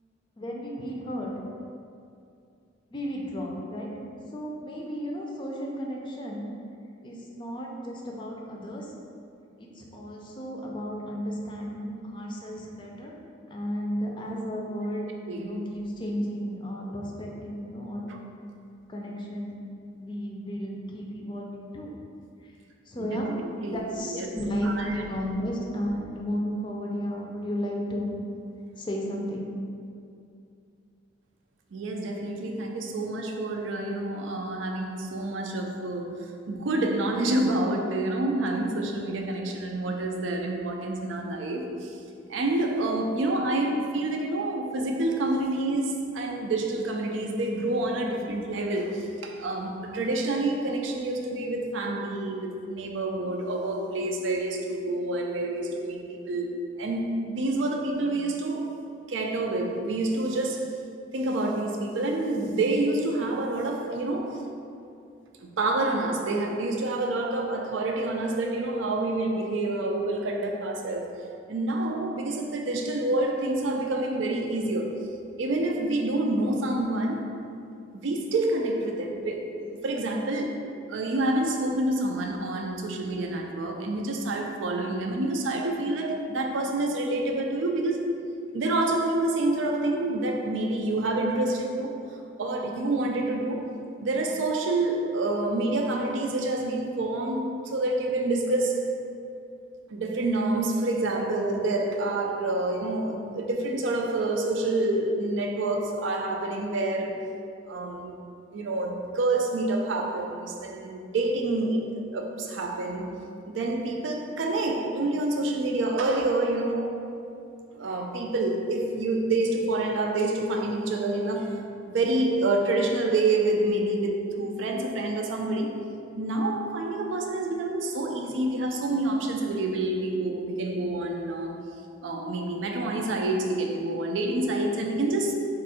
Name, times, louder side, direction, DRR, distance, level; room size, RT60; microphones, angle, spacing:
voice 1, 0.4-1.3 2.9-3.9 4.3-6.5 7.0-8.9 9.6-13.1 13.5-15.0 15.3-18.2 18.9-19.6 20.0-22.0 22.4-22.6 22.9-23.4 23.7-28.1 28.8-29.5, equal, 25° left, -1 dB, 0.4 m, -33 dB
voice 2, 24.6-25.0 31.7-36.2 36.5-41.9 42.3-56.5 56.8-58.7 59.1-60.8 61.1-64.4 65.4-71.1 71.5-75.0 75.4-77.3 77.9-80.6 80.9-88.0 88.5-91.9 92.4-93.7 94.0-98.9 99.9-107.3 107.7-108.1 108.5-113.1 113.5-117.0 117.7-125.7 126.2-131.5 132.0-135.3, right 2 dB, 75° right, 2 dB, 0.4 m, -28 dB
3.5 x 2.5 x 4.2 m, 2.5 s
head